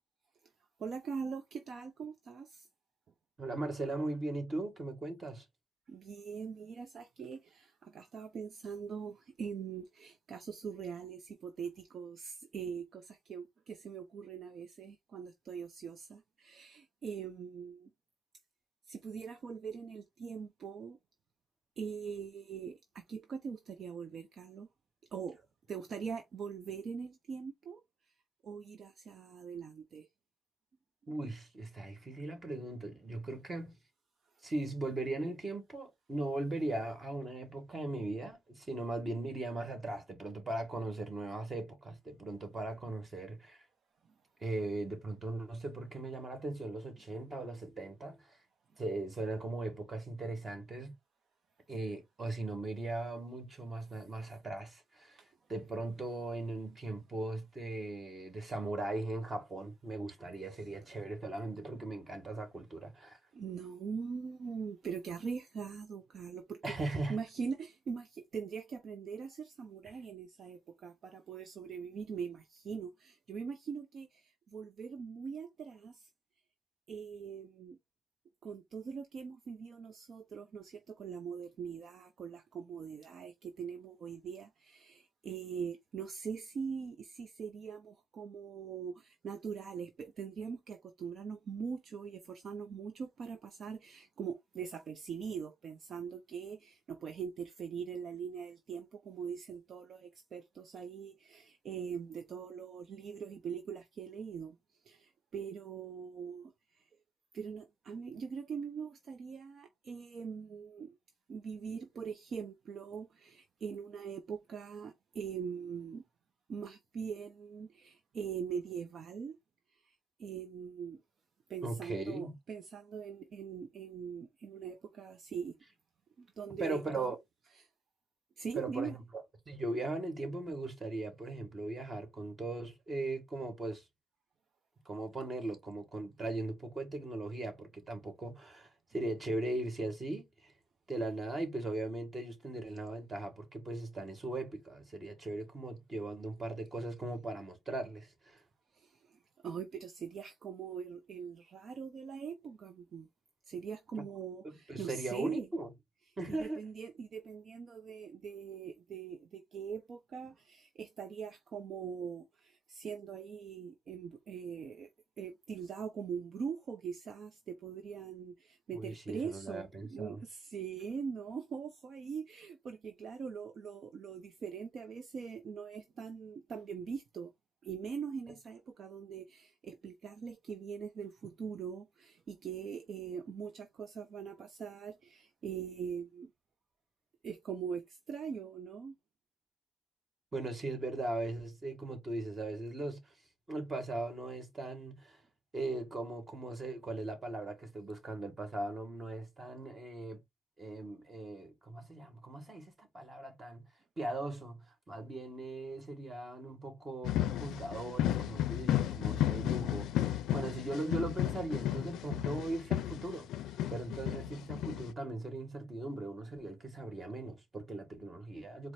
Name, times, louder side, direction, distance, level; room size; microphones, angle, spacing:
voice 1, 0.8-2.7 5.9-17.9 18.9-21.0 21.8-24.7 25.1-25.4 25.7-27.8 28.4-30.1 55.2-55.3 60.5-60.7 63.3-76.1 76.9-77.8 78.4-106.9 107.3-111.0 111.3-116.0 116.5-119.4 119.7-121.0 121.5-125.6 126.2-127.1 127.6-127.7 128.4-128.9 148.7-153.1 153.5-155.5 156.3-164.9 165.2-177.3 177.6-186.3 187.2-189.0, right 6 dB, 55° right, 0.6 m, -42 dB
voice 2, 3.4-5.4 31.1-33.7 34.4-43.6 44.4-48.4 48.8-50.9 51.7-55.2 55.5-63.2 66.6-67.2 121.6-122.3 126.6-127.2 128.6-128.9 129.5-133.8 134.9-140.5 140.9-148.4 154.1-154.2 154.4-155.7 156.2-156.6 168.7-170.2 190.3-193.0 193.5-195.2 195.5-200.2 200.6-203.6 204.0-218.7, right 2 dB, 35° right, 1.9 m, -39 dB
sound 1, 207.0-214.9, left 12 dB, 85° left, 0.4 m, -33 dB
4.5 x 2.1 x 4.2 m
cardioid pair, 90°, 0 cm